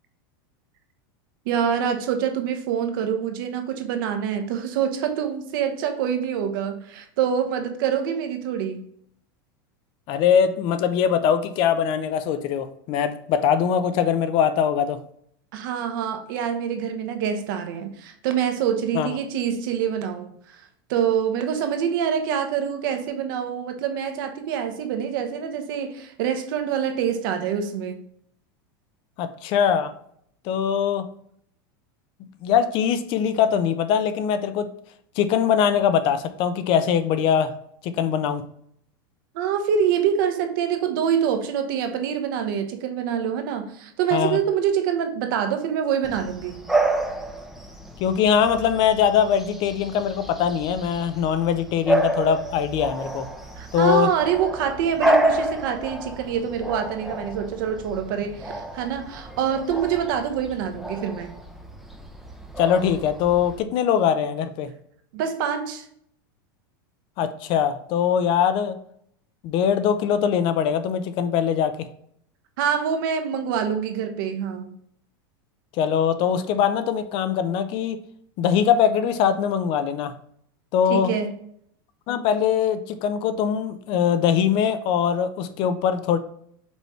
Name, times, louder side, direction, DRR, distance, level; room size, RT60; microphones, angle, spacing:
voice 1, 1.5-8.8 15.5-20.6 20.9-28.0 39.3-46.6 53.6-61.4 65.1-65.9 72.6-74.7 80.9-81.3, right 8 dB, 65° right, 6 dB, 0.8 m, -25 dB
voice 2, 10.1-15.0 18.9-19.2 29.2-29.9 30.4-31.1 32.4-34.7 35.2-37.5 37.8-38.4 44.1-44.4 48.0-53.3 53.7-54.1 62.6-64.7 67.2-68.8 69.4-71.9 75.7-78.0 78.4-80.1 80.7-81.1 82.1-86.2, left 8 dB, 45° left, 11 dB, 0.4 m, -22 dB
Bark / Bird vocalization bird call bird song, 46.0-63.6, right 1 dB, ahead, 0.5 m, -29 dB
5.3 x 3.2 x 3.1 m, 0.68 s
supercardioid pair, 130°, 12 cm